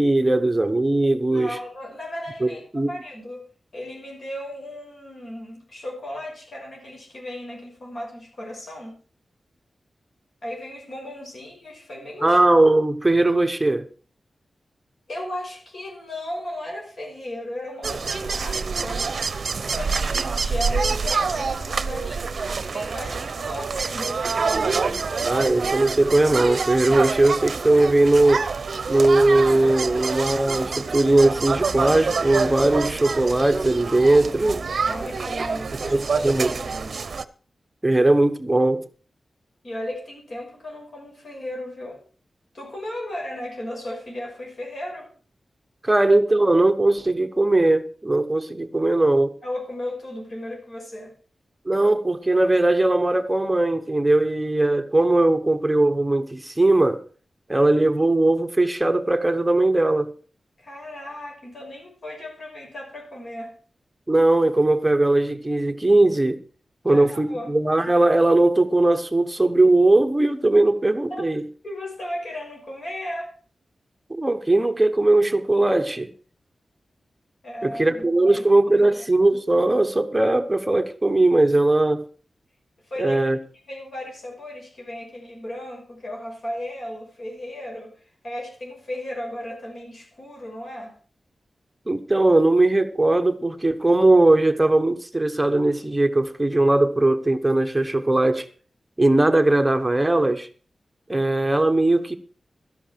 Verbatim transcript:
família, dos amigos. Não, na verdade, nem do meu marido. Ele me deu um chocolate que era naqueles que vem naquele formato de coração. Aí veio os bombonzinhos, foi bem Ah, gostoso. o Ferreiro Rocher. Eu acho que não, não era Ferreiro, era uma outra marca. Que era o Ah, isso eu não sei qual é não. O Ferreiro Rocher eu sei que também vem no, no, numa estruturinha assim de plástico, com vários chocolates ali dentro. Não reconheço. Ferreiro é muito bom. E olha que tem tempo que eu não como um Ferreiro, viu? Tu comeu agora, né? Que o da sua filha foi Ferreiro. Cara, então, eu não consegui comer. Não consegui comer, não. Ela comeu tudo primeiro que você. Não, porque na verdade ela mora com a mãe, entendeu? E eh, como eu comprei o ovo muito em cima, ela levou o ovo fechado para casa da mãe dela. Caraca, então nem pôde aproveitar pra comer. Não, e como eu pego elas de quinze em quinze, quando Já eu fui acabou. lá, ela, ela não tocou no assunto sobre o ovo e eu também não perguntei. E você tava querendo comer? Pô, quem não quer comer um chocolate? Eu É, queria pelo menos comer um pedacinho só, só pra, pra falar que comi, mas ela. foi naquele É, que veio vários sabores, que vem aquele branco, que é o Rafael, o Ferreiro. Aí acho que tem o Ferreiro agora também escuro, não é? então, eu não me recordo, porque como eu já estava muito estressado nesse dia que eu fiquei de um lado para outro tentando achar chocolate e nada agradava a elas, é, ela meio que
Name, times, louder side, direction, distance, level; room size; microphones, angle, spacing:
voice 1, 0.0-1.6 2.4-2.5 2.7-2.9 12.2-13.9 25.2-28.5 28.9-34.6 35.9-36.5 37.8-38.9 45.8-49.3 51.7-57.0 57.5-60.1 64.1-66.4 66.8-71.4 74.1-76.1 77.6-82.0 83.0-83.4 91.9-98.5 99.0-100.5 101.1-102.2, right 2 dB, 10° right, 1.1 m, -19 dB
voice 2, 1.3-3.5 3.7-8.9 10.4-12.4 15.1-19.1 19.7-24.4 34.8-37.0 39.6-42.0 42.5-45.1 49.4-51.1 60.6-63.6 66.9-67.5 71.1-71.2 71.6-73.4 77.4-78.4 78.9-79.0 82.9-83.3 83.7-91.0, left 1 dB, 50° left, 5.9 m, -35 dB
sound 1, 17.8-37.2, right 5 dB, 55° right, 0.7 m, -27 dB
13.0 x 11.0 x 4.6 m
wide cardioid pair, 180°, 0 cm